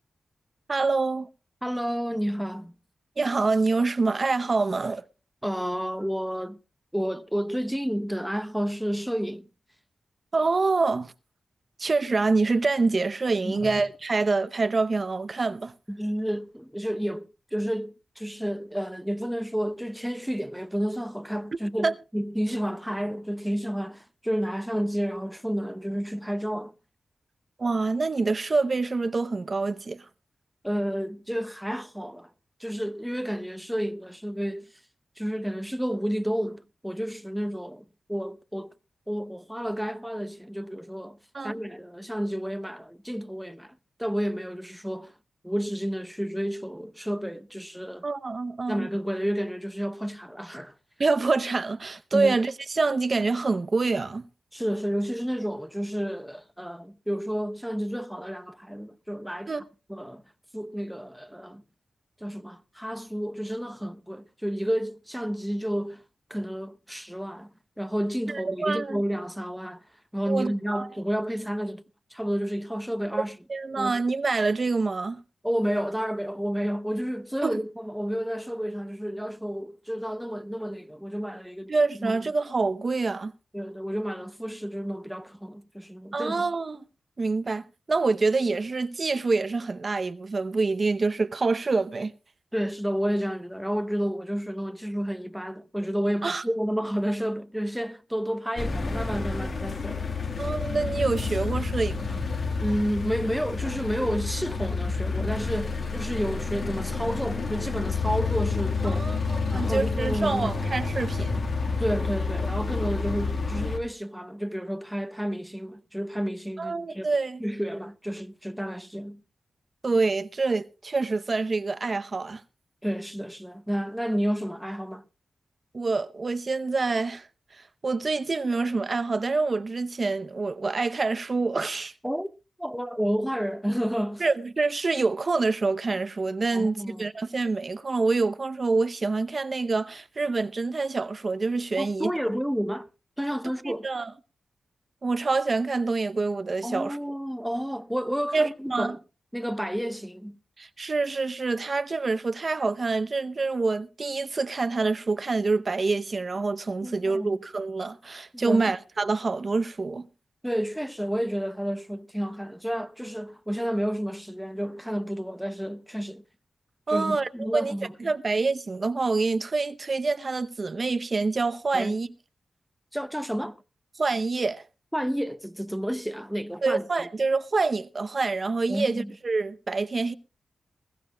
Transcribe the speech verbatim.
Hello，Hello，你好。你好，你有什么爱好吗？呃，我我我最近的爱好是摄影。哦，确实啊，你是站姐摄影，应该拍的拍照片很好看吧？就是就也就是就是呃，也不能说就谦虚一点吧，也不能算好看吧，就是你挺喜欢拍的，就挺喜欢就是拿相机然后出门就是去拍照的。哇，那你的设备是不是都很高级啊？呃，就还好吧，就是因为感觉摄影的设备，就是感觉是个无底洞。我就属于那种，我我我我花了该花的钱，就比如说该嗯，买的相机我也买了，镜头我也买了，但我也没有就是说无止境的去追求设备，就是嗯嗯嗯，再买更贵的，因为感觉就是要破产了。要破产了。对呀，嗯，这些相机感觉很贵啊。是的是，尤其是那种就是呃，比如说相机最好的两个牌子吧，就徕卡嗯，和富那个呃叫什么哈苏，就真的很贵，就一个相机就可能十万，然后镜头每个镜头哇，两三万，然后你我的可能要总共要配三个镜头，差不多就是一套设备二十。天呐，你买了这个吗？哦我没有，当然没有，我没有，我就是，所以我就说嘛，我没有在设备上就是要求就到那么那么那个，我就买了一个。确实啊，这个好贵啊。对对，我就买了富士，就是那种比较普通的，就是那种正常。哦，明白。那我觉得也是技术也是很大一部分，不一定就是靠设备。对，是的，我也这样觉得。然后我觉得我就是那种技术很一般的，我觉得我也不配用那么好的设备，就先多多拍一拍吧，慢慢慢慢再说。嗯，那你有学过摄影吗？嗯，没没有，就是没有系统的学过，但是就是有学怎么操作嘛，就基本的操作是懂的。然后就是上网看视频。对对对，然后更多的就是就是因为喜欢嘛，就比如说拍拍明星嘛，就是拍明星肯定嗯，是对去学嘛，就是就大概是这样。对，这确实算是一个爱好啊。对，是的，是的。那那你有什么爱好吗？我我现在我最近没有什么爱好，但是我之前我我爱看书，哦，我文化人。是不是是有空的时候看书，但基本哦，上现在没空了。我有空的时候，我喜欢看那个日本侦探小说，就是哦，悬疑东野圭吾吗？村上春树。的。我超喜欢看东野圭吾的哦小说，哦，我我有看过也是吗？一本那个《百叶行》。是是是，他这本书太好看了，这这是我第一次看他的书，看的就是《白夜行》，然后从此就入坑了，就买了我他的好多书。对，确实我也觉得他的书挺好看的，虽然就是我现在没有什么时间，就看的不多，但是确实就是哦，真的如果你喜欢看很好看。《白夜行》的话，我给你推推荐他的姊妹篇，叫《幻哎，夜》。叫叫什么？幻夜，幻夜怎怎怎么写啊？哪个对，幻？幻就是幻影的幻，然然后夜就哦是白天黑。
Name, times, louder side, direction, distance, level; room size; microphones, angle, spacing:
voice 1, 0.7-1.3 3.2-5.0 10.3-11.1 11.8-15.7 21.8-21.9 27.6-30.0 41.3-41.5 48.0-48.9 51.0-54.3 59.5-59.6 68.3-69.0 70.3-70.9 73.5-75.2 77.4-77.6 81.7-83.3 86.1-86.8 87.2-92.1 96.2-96.4 100.4-102.0 108.8-111.4 116.6-117.4 119.8-122.4 125.7-127.3 127.6-131.9 134.2-142.1 143.6-144.1 145.0-147.0 148.3-149.0 150.6-160.1 166.9-167.7 168.0-172.1 174.0-174.6 176.6-180.1, right 3 dB, 45° right, 0.7 m, -26 dB
voice 2, 1.6-2.7 5.4-6.6 6.9-9.5 13.4-13.8 15.9-26.7 30.6-32.3 32.6-34.7 35.2-38.7 39.1-45.1 45.4-48.0 48.7-50.7 52.1-52.4 54.5-59.6 59.9-60.2 60.5-61.6 62.2-66.0 66.3-67.5 67.8-69.9 70.1-71.8 72.1-73.4 73.8-74.0 75.4-81.7 82.0-82.2 83.5-86.5 92.5-100.1 102.6-109.1 109.5-110.6 111.8-117.1 117.4-119.2 122.8-125.0 132.0-132.3 132.6-134.2 136.5-137.1 141.8-142.9 143.2-143.9 146.6-149.0 149.3-150.4 156.8-157.4 158.3-158.7 160.4-166.2 166.9-168.1 171.7-172.0 172.9-173.6 174.9-177.1 178.7-179.1, equal, ahead, 0.7 m, -31 dB
sound 1, 98.6-113.8, left 4 dB, 60° left, 1.5 m, -29 dB
21.0 x 14.5 x 2.2 m
wide cardioid pair, 90°, 0 cm